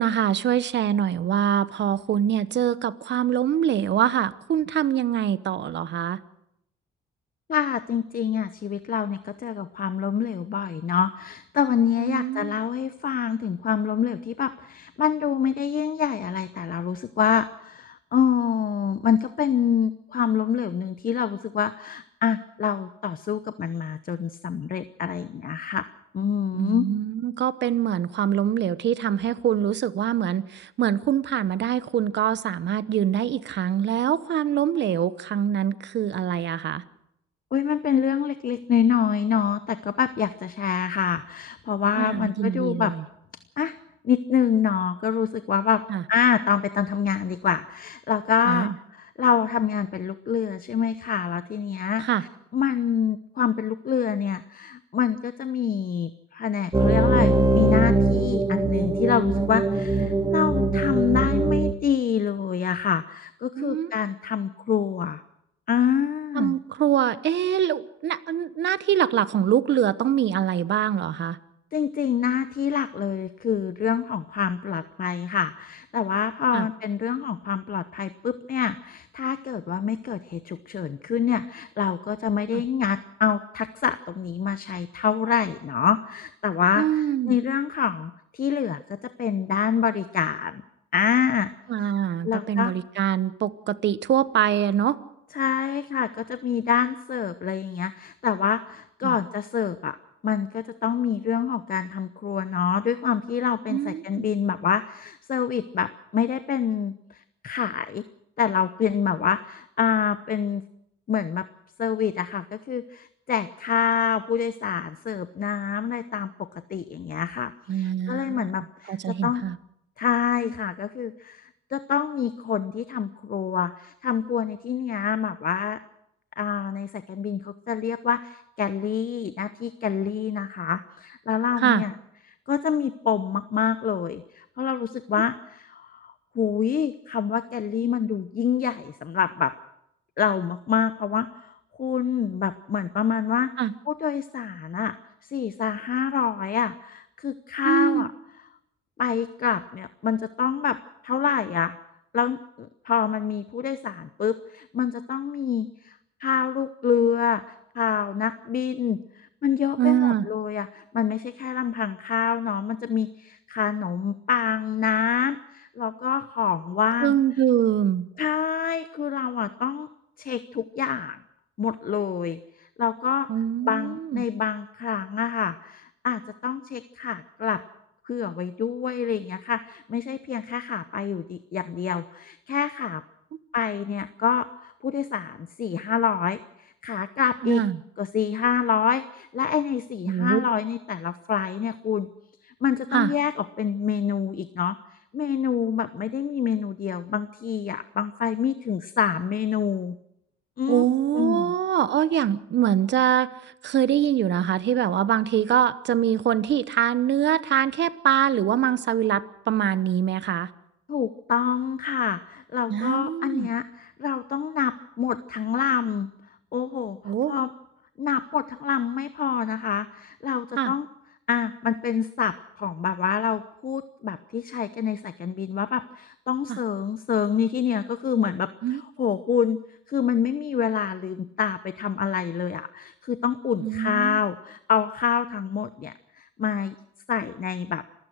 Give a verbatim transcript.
นะคะช่วยแชร์หน่อยว่าพอคุณเนี่ยเจอกับความล้มเหลวอะค่ะคุณทำยังไงต่อเหรอคะค่ะจริงๆอะชีวิตเราเนี่ยก็เจอกับความล้มเหลวบ่อยเนาะแต่วันนี้อือยากจะมเล่าให้ฟังถึงความล้มเหลวที่แบบมันดูไม่ได้ยิ่งใหญ่อะไรแต่เรารู้สึกว่าเออมันก็เป็นความล้มเหลวหนึ่งที่เรารู้สึกว่าอะเราต่อสู้กับมันมาจนสำเร็จอะไรอย่างเงี้ยค่ะอืออืฮึ มก็เป็นเหมือนความล้มเหลวที่ทำให้คุณรู้สึกว่าเหมือนเหมือนคุณผ่านมาได้คุณก็สามารถยืนได้อีกครั้งแล้วความล้มเหลวครั้งนั้นคืออะไรอะคะอุ๊ยมันเป็นเรื่องเล็กๆน้อยๆเนาะแต่ก็แบบอยากจะแชร์ค่ะเพราะว่าอามันก็ยินดูแบบดีเลยอะนิดหนึ่งเนาะก็รู้สึกว่าแบบค่ะอาตอนไปตอนทำงานดีกว่าแล้วก็อาเราทำงานเป็นลูกเรือใช่ไหมคะแล้วทีเนี้ยค่ะมันความเป็นลูกเรือเนี่ยมันก็จะมีแผนกเขาเรียกว่าอะไรมีหน้าที่อันหนึ่งที่เรารู้สึกว่าเราทำได้ไม่ดีเลยอะค่ะก็อืคือมการทำครัวอา ทำครัวเอ๊แล้วหน้าหน้าที่หลักๆของลูกเรือต้องมีอะไรบ้างเหรอคะจริงๆหน้าที่หลักเลยคือเรื่องของความปลอดภัยค่ะแต่ว่าพอค่ะมันเป็นเรื่องของความปลอดภัยปุ๊บเนี่ยถ้าเกิดว่าไม่เกิดเหตุฉุกเฉินขึ้นเนี่ยเราก็จะไม่ได้ค่ะงัดเอาทักษะตรงนี้มาใช้เท่าไรเนาะแต่ว่าอืมในเรื่องของที่เหลือก็จะเป็นด้านบริการอาอาก็เป็นแล้วก็ บริการปกติทั่วไปอะเนาะใช่ค่ะก็จะมีด้านเสิร์ฟอะไรอย่างเงี้ยแต่ว่าก่อนจะเสิร์ฟอะมันก็จะต้องมีเรื่องของการทำครัวเนาะด้วยความที่เราเป็นอืสายการมบินแบบว่าเซอร์วิซแบบไม่ได้เป็นขายแต่เราเป็นแบบว่าอ่าเป็นเหมือนแบบเซอร์วิซอะค่ะก็คือแจกข้าวผู้โดยสารเสิร์ฟน้ำอะไรตามปกติอย่างเงี้ยค่ะอาก็เลยเหมือนแบบพอจะจะต้องเห็นภาพใช่ค่ะก็คือจะต้องมีคนที่ทำครัว ทำครัวในที่เนี้ยแบบว่าอ่าในสายการบินเขาจะเรียกว่า Galley หน้าที่ Galley นะคะแล้วเราค่ะเนี่ยก็จะมีปมมากๆเลยเพราะเรารู้สึกว่าโอ้โฮคำว่า Galley มันดูยิ่งใหญ่สำหรับแบบเรามากๆเพราะว่าคุณแบบเหมือนประมาณว่าค่ะผู้โดยสารอะสี่ร้อย อะคืออืข้าวมอะไปกลับเนี่ยมันจะต้องแบบเท่าไรอะ แล้วพอมันมีผู้โดยสารปุ๊บมันจะต้องมีค่าลูกเรือค่านักบินมันเยอะไปอาหมดเลยอะมันไม่ใช่แค่ลำพังข้าวเนาะมันจะมีขนมปังน้ำแล้วก็ของว่างเครื่องดื่มใช่คือเราอะต้องเช็กทุกอย่างหมดเลยแล้วก็อืบางมในบางครั้งอะค่ะอาจจะต้องเช็กขากลับเผื่อไว้ด้วยอะไรอย่างเงี้ยค่ะ ไม่ใช่เพียงแค่ขาไปอยู่ดิอย่างเดียวแค่ขาไปเนี่ยก็ผู้โดยสารสี่ถึงห้าร้อยขากลับอีกอาก็สี่ถึงห้าร้อยและไอ้ในโอ้โฮสี่ถึงห้าร้อยในแต่ละไฟลต์เนี่ยคุณมันจะต้องค่ะแยกออกเป็นเมนูอีกเนาะเมนูแบบไม่ได้มีเมนูเดียวบางทีอะบางไฟลต์มีถึงสามเมนูอืโอ้มเอออย่างเหมือนจะเคยได้ยินอยู่นะคะที่แบบว่าบางทีก็จะมีคนที่ทานเนื้อทานแค่ปลาหรือว่ามังสวิรัติประมาณนี้ไหมคะถูกต้องค่ะแล้วอก็อันาเนี้ยเราต้องนับหมดทั้งลำโอ้โฮโอ้พอนับหมดทั้งลำไม่พอนะคะเราจะค่ะต้องอามันเป็นศัพท์ของแบบว่าเราพูดแบบที่ใช้กันในสายการบินว่าแบบต้องค่ะเซิงเซิงในที่เนี้ยก็คือเหมือนแบบอืมโอ้โฮคุณคือมันไม่มีเวลาลืมตาไปทำอะไรเลยอะคือต้องอุ่นอืข้ามวเอาข้าวทั้งหมดเนี่ยมาใส่ในแบบ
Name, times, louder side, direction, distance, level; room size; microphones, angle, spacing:
voice 1, 0.0-6.2 12.0-12.5 26.5-36.8 42.0-43.0 45.9-46.0 48.5-48.7 52.0-52.3 63.6-63.9 66.3-71.4 76.5-76.7 82.5-82.6 86.8-87.4 91.7-95.0 99.0-99.1 103.7-104.3 117.7-118.5 118.9-119.6 131.6-131.8 143.6-143.7 147.6-148.1 159.8-160.3 167.0-168.1 173.3-174.2 187.4-187.8 190.1-190.4 192.9-193.1 200.7-210.5 212.7-213.5 217.0-217.4 220.6-220.7 226.5-226.6 228.6-228.8 233.6-234.2, right 10 dB, 65° right, 1.0 m, -24 dB
voice 2, 7.5-26.8 37.5-42.9 43.6-43.8 44.0-45.8 46.1-48.7 49.0-52.1 52.5-65.2 65.7-66.5 71.7-90.6 90.9-91.5 91.8-91.9 92.2-92.7 95.3-100.0 100.2-108.0 108.4-110.6 111.1-111.4 111.8-119.0 119.2-119.4 120.0-125.8 126.4-131.9 132.5-139.5 140.2-141.5 141.8-143.5 143.9-144.9 145.2-148.1 149.0-150.8 151.0-151.8 152.1-167.1 168.2-169.9 170.2-171.2 171.6-173.3 173.7-177.6 178.0-183.0 183.5-187.6 188.0-192.1 192.4-194.8 195.1-200.0 200.6-200.8 201.1-201.5 210.9-216.1 216.5-217.5 218.0-220.8 221.3-229.6 229.9-236.7 237.1-237.8, left 8 dB, 45° left, 0.9 m, -26 dB
sound 1, 56.7-61.7, right 2 dB, 20° right, 2.0 m, -21 dB
27.5 x 15.5 x 6.4 m
cardioid pair, 90°, 20 cm